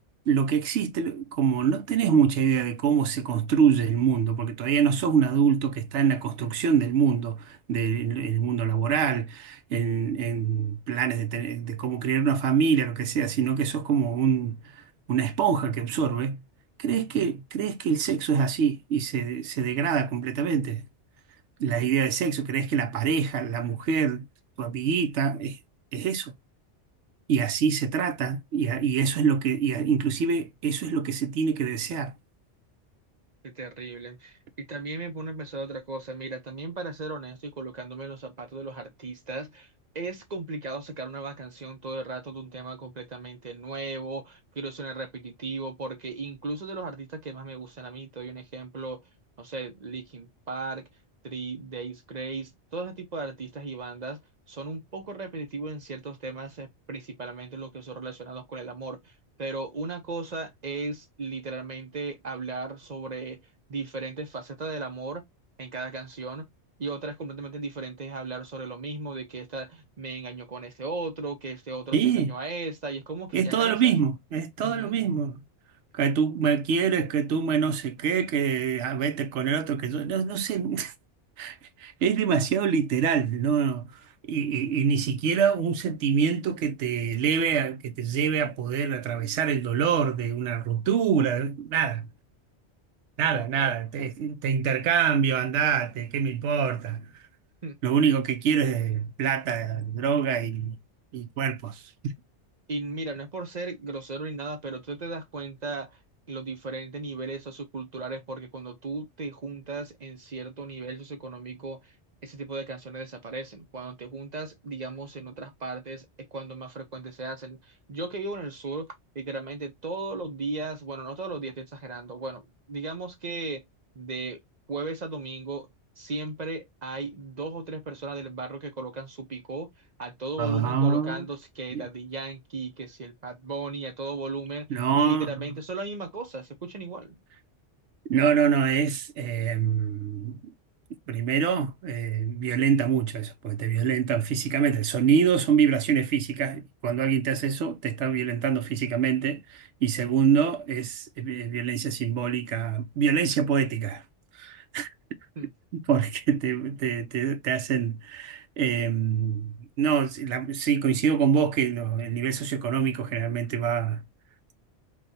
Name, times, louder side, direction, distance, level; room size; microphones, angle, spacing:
voice 1, 0.3-16.4 16.8-20.8 21.6-24.2 24.6-25.6 25.9-26.3 27.3-32.1 71.9-72.3 73.3-75.4 75.9-80.9 81.4-83.9 84.3-92.1 93.2-97.1 97.8-100.8 101.1-102.1 130.4-131.2 131.7-131.9 134.7-135.3 138.1-140.4 141.1-154.0 154.3-154.9 155.7-164.0, right 7 dB, 80° right, 0.9 m, -25 dB
voice 2, 33.4-49.0 49.4-50.9 51.2-54.2 54.5-63.4 63.7-65.3 65.6-66.5 66.8-73.9 74.6-75.0 93.3-93.8 97.6-97.8 102.7-106.0 106.3-111.9 112.2-123.6 123.9-124.4 124.7-125.7 126.0-137.2 155.4-155.5, right 3 dB, 45° right, 0.7 m, -36 dB
4.7 x 2.3 x 2.6 m
omnidirectional pair, 1.2 m